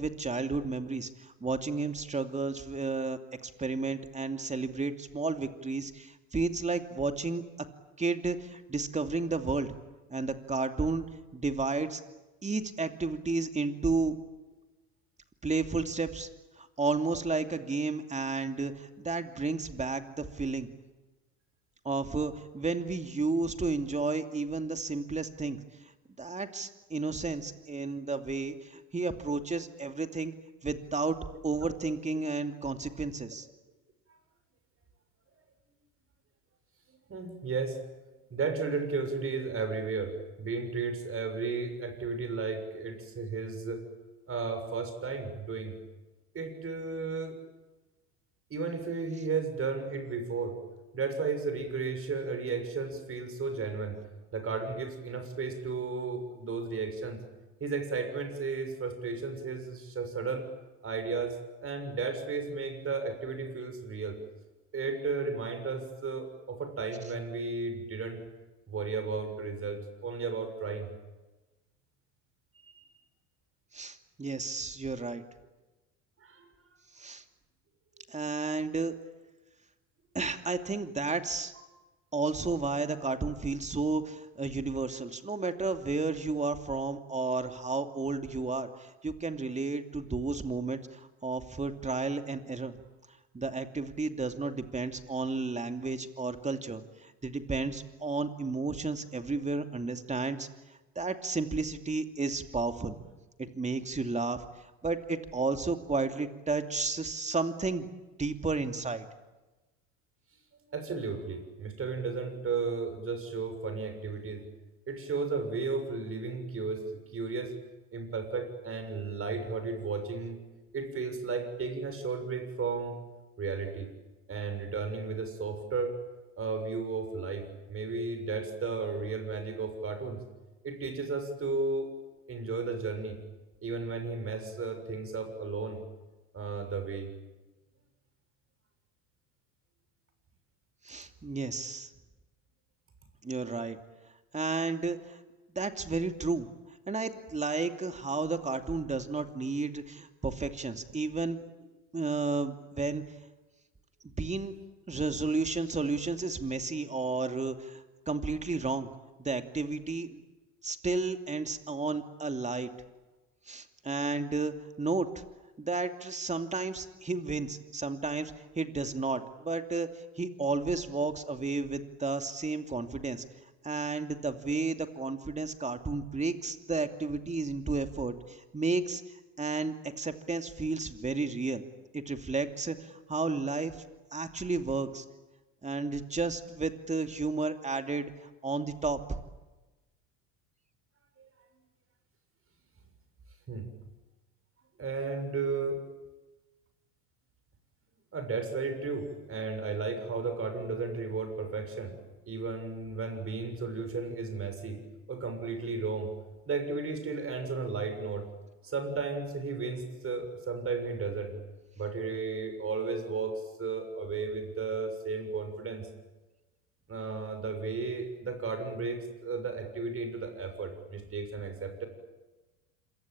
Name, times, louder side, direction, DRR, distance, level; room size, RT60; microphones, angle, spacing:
voice 1, 0.0-7.4 8.0-9.7 10.1-11.1 11.3-12.0 12.4-14.2 15.4-16.3 16.6-20.7 21.8-25.6 25.8-25.9 26.2-30.3 30.6-31.2 31.4-33.5 73.7-75.2 76.9-77.2 78.1-78.9 80.1-81.5 82.1-92.8 93.3-103.0 103.4-107.9 108.2-109.1 140.8-141.9 143.2-143.8 144.3-145.2 145.5-146.5 146.9-151.4 151.9-153.0 154.2-154.5 154.9-158.9 159.2-160.2 160.6-162.7 163.5-165.1 165.6-173.2 173.6-179.0 179.4-181.6 181.9-183.8 184.1-185.0 185.6-189.0, right 3 dB, 15° right, 8 dB, 2.7 m, -32 dB
voice 2, 37.1-37.8 38.3-43.8 44.3-45.8 46.3-47.4 48.5-50.6 50.9-54.0 54.3-57.2 57.6-60.5 60.8-64.2 64.7-68.2 68.7-71.0 72.6-72.8 76.2-76.5 110.7-114.4 114.9-116.8 117.1-117.6 117.9-120.4 120.7-123.0 123.4-123.9 124.3-126.0 126.4-130.2 130.6-131.9 132.3-133.2 133.6-135.8 136.3-137.1 191.2-191.3 193.5-193.7 194.8-195.8 198.1-202.0 202.3-204.8 205.1-206.1 206.5-208.3 208.6-211.4 211.8-215.9 216.9-221.9, right 4 dB, 35° right, 8 dB, 6.9 m, -34 dB
27.0 x 24.0 x 9.0 m, 1.1 s
hypercardioid pair, 80°, 41 cm